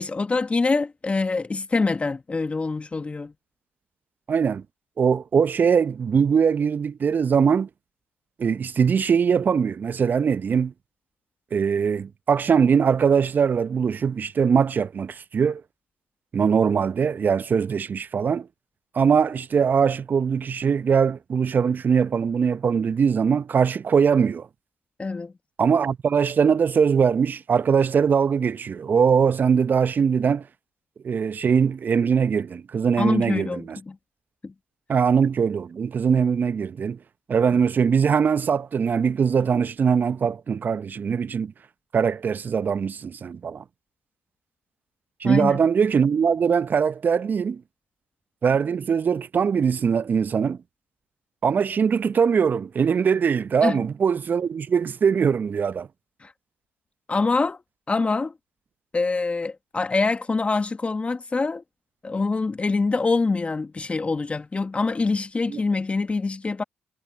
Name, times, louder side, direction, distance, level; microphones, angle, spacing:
voice 1, 0.0-3.3 25.0-25.3 33.0-34.0 34.4-34.5 45.2-45.6 53.6-53.8 56.2-56.3 57.1-57.6 57.9-58.3 58.9-61.6 62.0-66.6, left 3 dB, 30° left, 1.9 m, -25 dB
voice 2, 4.3-4.6 5.0-7.7 8.4-10.7 11.5-15.6 16.3-18.5 18.9-24.5 25.6-30.5 31.0-33.8 34.9-37.0 37.3-41.5 41.9-43.6 45.2-47.6 48.4-50.6 51.4-55.9 65.5-65.6, right 6 dB, 45° right, 0.9 m, -21 dB
hypercardioid pair, 50°, 5 cm